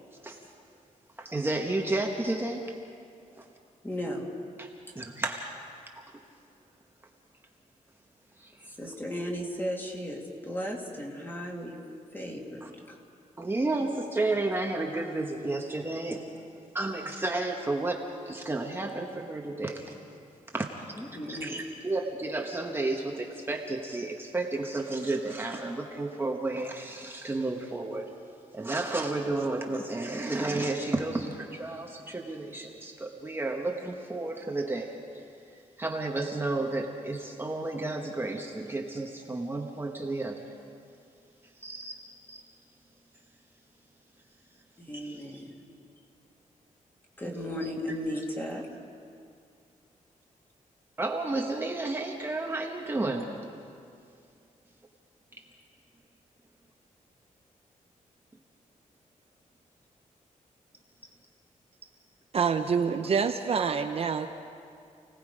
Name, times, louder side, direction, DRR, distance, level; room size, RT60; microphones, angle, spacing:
voice 1, 1.2-2.7 3.4-3.5 4.6-4.7 4.9-5.5 6.1-6.2 8.4-8.8 12.6-12.7 13.4-16.2 16.7-19.9 20.5-20.7 21.3-28.1 28.5-34.9 35.8-40.5 41.6-41.9 42.3-42.4 44.9-45.3 47.2-47.3 47.9-48.0 51.0-53.3, right 2 dB, 15° right, 1 dB, 1.3 m, -32 dB
voice 2, 3.8-4.3 8.8-11.8 12.1-12.7 21.0-21.6 44.8-45.7 47.2-48.7, equal, 15° left, -1 dB, 2.6 m, -35 dB
voice 3, 62.3-64.3, right 6 dB, 45° right, 6 dB, 0.8 m, -26 dB
29.5 x 18.0 x 5.1 m, 2.4 s
wide cardioid pair, 150°, 14 cm